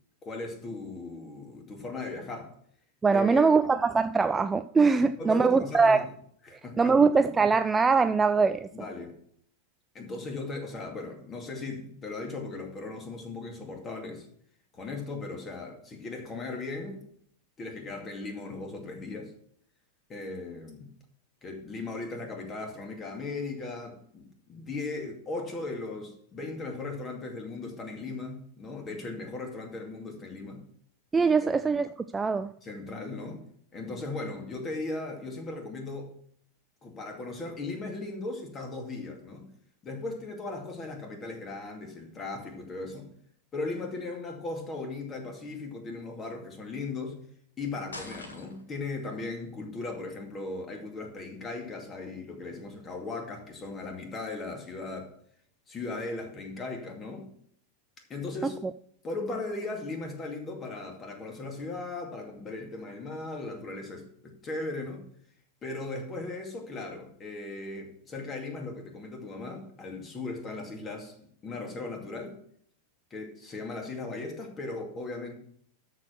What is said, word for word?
¿Cuál es tu, tu forma de viajar? Bueno, a mí no me Eh, gusta pasar trabajo. ¿No te No me gusta pasar gusta, trabajo? no me gusta escalar nada ni nada de eso. Vale. Entonces yo te, o sea, bueno, no sé si te lo he dicho porque los peruanos somos un poco insoportables con esto, pero o sea, si quieres comer bien, tienes que quedarte en Lima unos dos o tres días. Eh, que Lima ahorita es la capital gastronómica de América. diez, ocho de los veinte mejores restaurantes del mundo están en Lima, ¿no? De hecho, el mejor restaurante del mundo está en Lima, Sí, yo, eso eso yo he escuchado. central, ¿no? Entonces, bueno, yo te diría, yo siempre recomiendo co- para conocer, y Lima es lindo si estás dos días, ¿no? Después tiene todas las cosas de las capitales grandes, el tráfico y todo eso, pero Lima tiene una costa bonita del Pacífico, tiene unos barrios que son lindos, y para comer, ¿no? Tiene también cultura, por ejemplo, hay culturas preincaicas, hay lo que le decimos acá huacas, que son a la mitad de la ciudad, ciudadelas preincaicas, ¿no? Entonces, Ok. por un par de días, Lima está lindo para, para conocer la ciudad, para ver el tema del mar, la naturaleza es, es chévere, ¿no? Pero después de eso, claro, eh, cerca de Lima es lo que te comenta tu mamá, al sur están las islas, una reserva natural que se llama las Islas Ballestas, pero obviamente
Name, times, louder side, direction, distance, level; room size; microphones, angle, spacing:
voice 1, 0.2-2.5 3.1-3.7 5.0-6.1 6.4-7.0 8.7-9.2 9.9-14.3 14.7-17.1 17.6-19.3 20.1-20.9 21.4-30.6 31.4-31.5 32.6-33.4 33.7-36.1 36.8-39.5 39.8-43.1 43.5-47.2 47.6-55.2 55.7-57.3 58.1-58.6 59.0-65.0 65.6-71.2 71.4-72.4 73.1-75.4, left 3 dB, 25° left, 2.4 m, -37 dB
voice 2, 3.0-6.0 6.8-8.7 31.1-31.9 32.1-32.5, right 4 dB, 15° right, 0.4 m, -22 dB
sound 1, 47.9-48.9, left 2 dB, 75° left, 1.8 m, -43 dB
13.0 x 4.8 x 6.1 m
figure-of-eight pair, 90°, 0 cm